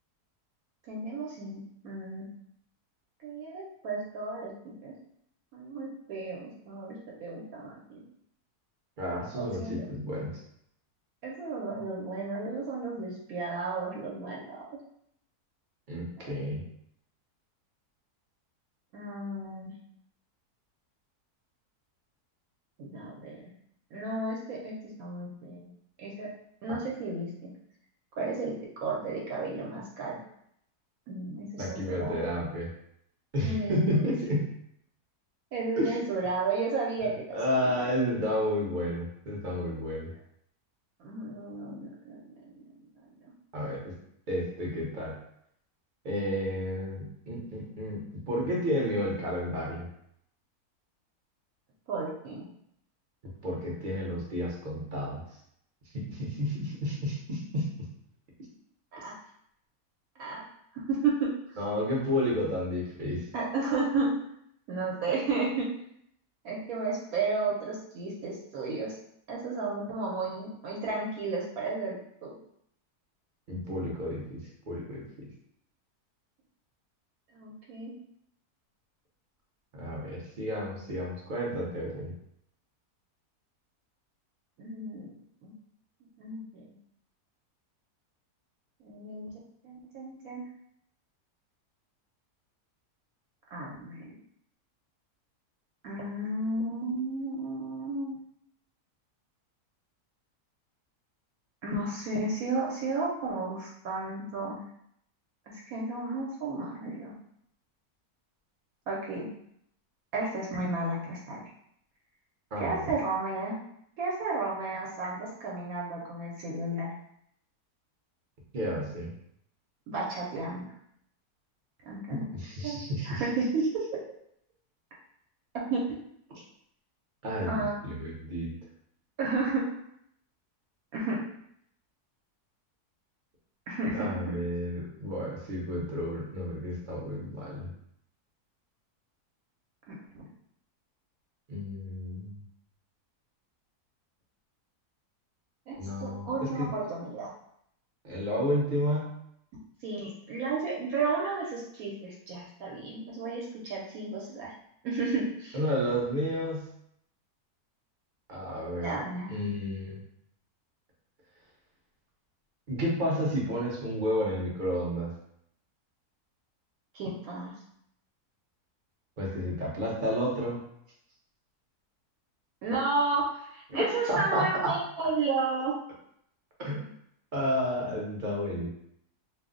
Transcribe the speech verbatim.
Pensemos en mm, que después todos los hombres son muy feos, todos los que te gustan a ti. Ah, esos O son los siempre, chicos buenos. esos no son los buenos, esos son los despiadados, los malvados. Ok. Mm, a ver. No, este, este está muy feo. Ese, no sé si viste cuál es el corte de cabello más caro. Mm, ese es La censurado. quimioterapia. Mm, ese es censurado. Yo sabía que lo Ah, hacían. ese está muy bueno. Ese está muy bueno. No, no, no, no, no, no, no, no. A ver, es- este, ¿qué tal? Eh, mm, mm, mm. ¿Por qué tiene miedo el calendario? ¿Por qué? Porque tiene los días contados. Ah, ah. No, qué público tan difícil. No sé. Es que me espero otros chistes tuyos. Esos son como muy, muy tranquilos para ser tú. Un público difícil, público difícil. Ok. A ver, sigamos, sigamos. Cuéntate uno. Mm, ok. Chan, chan, chan. A ver. Mm, no sé, sigo, sigo como buscando. Es que no, no son malos. Ok, esta es muy mala que sale. ¿Qué A hace ver. Romeo? ¿Qué hace Romeo Santos caminando con el celular? ¿Qué hace? Va chateando. Tan, tan, tan. Ay, Dios Ah, mío, bendito. A ver, voy a ver si encuentro uno no, que está muy malo. Mm, es tu no, es última que oportunidad. en la última, Sí, lance, pero uno de sus chistes ya está bien. Los voy a escuchar sin juzgar. uno de los míos, a ver, A ver. mm, ¿qué pasa si pones un huevo en el microondas? ¿Qué pasa? Pues que se te aplasta el otro. No, eso está muy malo. Ah, está muy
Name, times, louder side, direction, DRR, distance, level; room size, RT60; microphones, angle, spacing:
voice 1, 0.9-2.3 3.2-4.5 4.8-5.0 5.5-8.0 9.3-9.8 11.2-14.8 16.2-16.3 18.9-19.7 22.8-23.5 23.9-25.7 26.0-26.3 26.6-27.5 28.2-30.2 31.1-32.2 33.4-34.1 35.5-37.9 41.0-42.2 51.9-52.5 58.9-59.1 60.2-60.4 60.7-61.3 63.3-64.2 64.7-65.7 66.4-68.9 69.3-72.3 77.3-77.9 84.6-85.1 85.4-85.5 86.2-86.6 88.8-89.3 89.6-90.4 93.5-94.1 95.8-98.2 101.6-104.6 105.5-107.1 108.9-109.3 110.1-111.5 112.6-113.6 114.0-116.9 119.9-120.7 121.9-122.2 122.6-124.0 125.5-125.8 127.5-127.9 129.2-129.7 130.9-131.2 133.7-134.3 139.9-140.3 145.7-147.3 149.8-154.5 154.8-155.6 158.8-159.4 166.9-167.5 172.6-175.8, right 3 dB, 70° right, -3 dB, 1.0 m, -33 dB
voice 2, 9.0-10.4 15.9-16.7 26.7-26.8 31.6-32.7 33.3-34.5 35.8-36.0 37.3-40.1 43.5-43.9 44.3-45.2 46.0-49.8 53.4-55.2 55.9-57.7 61.6-63.2 73.5-74.4 74.7-75.3 79.7-82.1 112.5-112.9 118.5-119.1 122.1-123.2 127.2-128.6 133.9-137.7 141.5-142.4 145.8-146.3 146.5-146.7 148.0-149.2 155.5-156.7 158.3-159.0 159.3-160.0 162.7-165.1 169.2-170.6 173.7-174.8 176.6-176.8 177.3-178.7, equal, 50° right, -3 dB, 0.6 m, -31 dB
2.5 x 2.0 x 3.6 m, 0.71 s
omnidirectional pair, 1.6 m